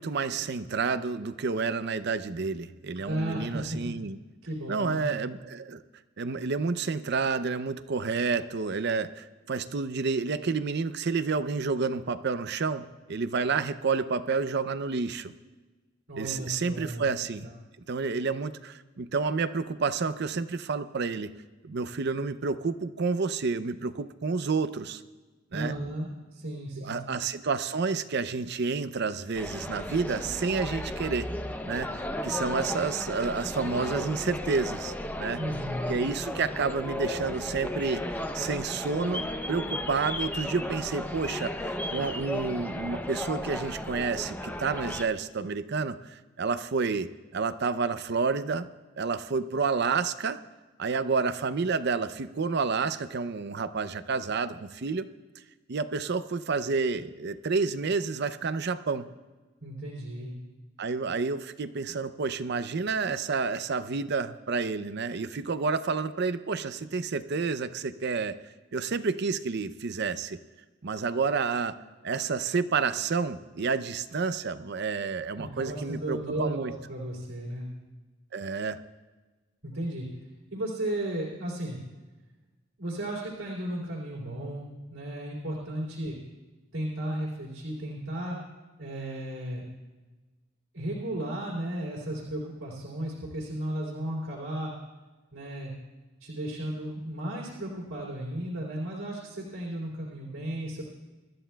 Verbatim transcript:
muito mais centrado do que eu era na idade dele. Ele é um menino Ah, assim. que Não, bom. é, é- é- ele é muito centrado, ele é muito correto, ele é- faz tudo direito. Ele é aquele menino que, se ele vê alguém jogando um papel no chão, ele vai lá, recolhe o papel e joga no lixo. Ele se- Olha sempre só. foi assim. Então ele, ele é muito. Então a minha preocupação é que eu sempre falo para ele, meu filho, eu não me preocupo com você, eu me preocupo com os outros, né? Aham, sim, sim. a- As situações que a gente entra às vezes na vida sem a gente querer, né? Que são essas a- as famosas incertezas, né? Que é Uhum. isso que acaba me deixando sempre sem sono, preocupado. Outro dia eu pensei, poxa, um- um- uma pessoa que a gente conhece que está no exército americano, ela foi, ela estava na Flórida, ela foi pro Alasca. Aí agora a família dela ficou no Alasca, que é um rapaz já casado com filho, e a pessoa foi fazer eh, três meses, vai ficar no Japão. Entendi. Aí, eu- aí eu fiquei pensando, poxa, imagina essa, essa vida para ele, né? E eu fico agora falando para ele, poxa, você tem certeza que você quer? Eu sempre quis que ele fizesse, mas agora a- essa separação e a distância é, é uma coisa Acaba que me sendo preocupa doloroso muito. para você, né? Entendi. E você, assim, você acha que está indo num caminho bom, né? É importante tentar refletir, tentar eh, regular, né, essas preocupações, porque senão elas vão acabar, né, te deixando mais preocupado ainda, né? Mas eu acho que você está indo no caminho bem,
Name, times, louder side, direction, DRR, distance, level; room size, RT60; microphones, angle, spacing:
voice 1, 0.0-4.2 4.7-5.8 6.2-15.3 16.2-17.5 17.9-21.3 21.6-25.0 25.5-25.7 26.8-31.3 31.7-35.4 35.9-38.0 38.3-48.7 49.0-50.4 50.8-55.1 55.7-59.1 60.8-68.4 68.7-70.4 70.8-71.8 72.0-76.7 78.3-78.8, right 4 dB, 55° right, 12 dB, 0.6 m, -30 dB
voice 2, 3.0-4.0 4.4-5.1 16.1-17.1 17.4-17.5 25.5-27.0 35.4-36.0 59.6-60.3 75.4-77.7 79.6-80.1 80.5-81.8 82.8-84.6 84.9-86.2 86.7-88.4 88.8-89.7 90.7-94.7 95.3-95.7 96.2-100.8, right 1 dB, 80° right, -5 dB, 3.1 m, -34 dB
sound 1, 29.3-45.1, left 1 dB, 10° left, 0.6 m, -35 dB
25.5 x 13.5 x 2.3 m, 1.2 s
head